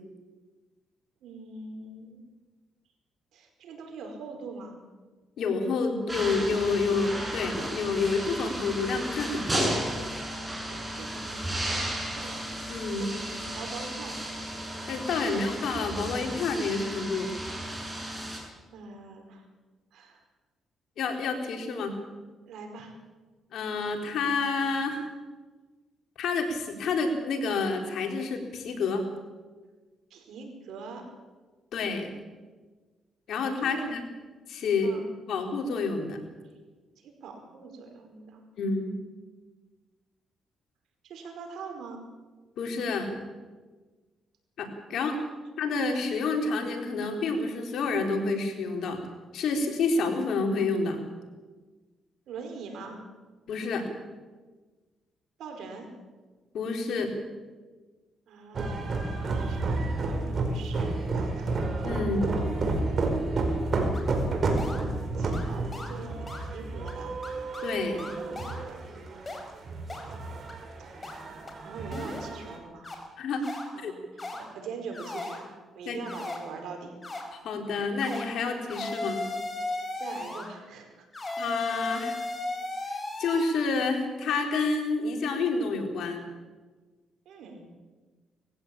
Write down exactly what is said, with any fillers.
嗯，这个东西有厚度吗？有厚有有有对有有一部分厚度，但不是很厚。嗯，薄薄一片儿。但倒也没有到薄薄一片儿那个程度。嗯，要要提示吗？来吧。呃，它它的皮它的那个材质是皮革。皮革。对，然后它是起嗯，保护作用的。起保护作用的。嗯，是沙发套吗？不是。啊，然后它的使用场景可能并不是所有人都会使用到，是一小部分人会用的。轮椅吗？不是。抱枕？不是。啊，什么都不是。嗯，起保护作用的皮革的。对。然后我又要弃权了吗？我坚决不弃权，我一定要把它玩到底。好的，那你还要提示吗？再来一个吧。啊，就是它跟一项运动有关。嗯，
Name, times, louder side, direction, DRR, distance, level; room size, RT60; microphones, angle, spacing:
voice 1, 1.2-2.2 3.3-4.8 10.7-12.4 12.7-13.2 13.5-14.2 18.7-19.4 19.9-20.2 22.5-23.0 30.1-31.1 33.6-33.9 34.8-35.0 37.0-38.4 41.0-42.0 44.9-45.1 52.3-53.0 55.4-55.9 58.3-59.2 59.5-61.6 63.6-64.4 65.2-67.2 67.9-68.8 70.8-70.9 71.6-72.9 73.7-74.0 74.3-75.5 75.7-76.9 79.6-81.1 87.2-87.6, right 4 dB, 75° right, 4 dB, 4.9 m, -43 dB
voice 2, 5.4-9.7 12.7-13.1 14.9-17.3 21.0-22.0 23.5-25.1 26.2-29.0 31.7-32.1 33.3-34.0 34.5-34.9 35.3-36.2 38.6-39.0 42.6-43.2 44.6-45.2 45.6-49.0 49.3-51.0 53.5-53.9 56.5-57.1 61.8-62.3 67.6-68.1 73.2-73.9 75.9-76.0 77.4-79.2 81.4-82.2 82.9-86.2, left 4 dB, 70° left, 3 dB, 4.1 m, -29 dB
sound 1, 6.1-18.4, right 1 dB, 15° right, 6.8 m, -34 dB
sound 2, 58.5-72.6, right 2 dB, 50° right, 4.9 m, -30 dB
sound 3, 63.9-64.0 64.6-64.8 65.3-65.5 65.7-65.9 66.3-66.4 66.9-67.0 67.2-67.7 68.0-68.6 69.3-69.4 69.9-70.0 70.5-70.6 71.0-71.1 71.5-71.6 71.9-72.3 72.8-72.9 73.4-73.7 74.2-74.4 74.9-75.4 76.0-76.4 77.0-77.2 78.0-78.3 78.7-80.5 81.1-83.4, left 2 dB, 25° left, 5.2 m, -35 dB
20.0 x 16.0 x 8.8 m, 1.3 s
cardioid pair, 90°, 0 cm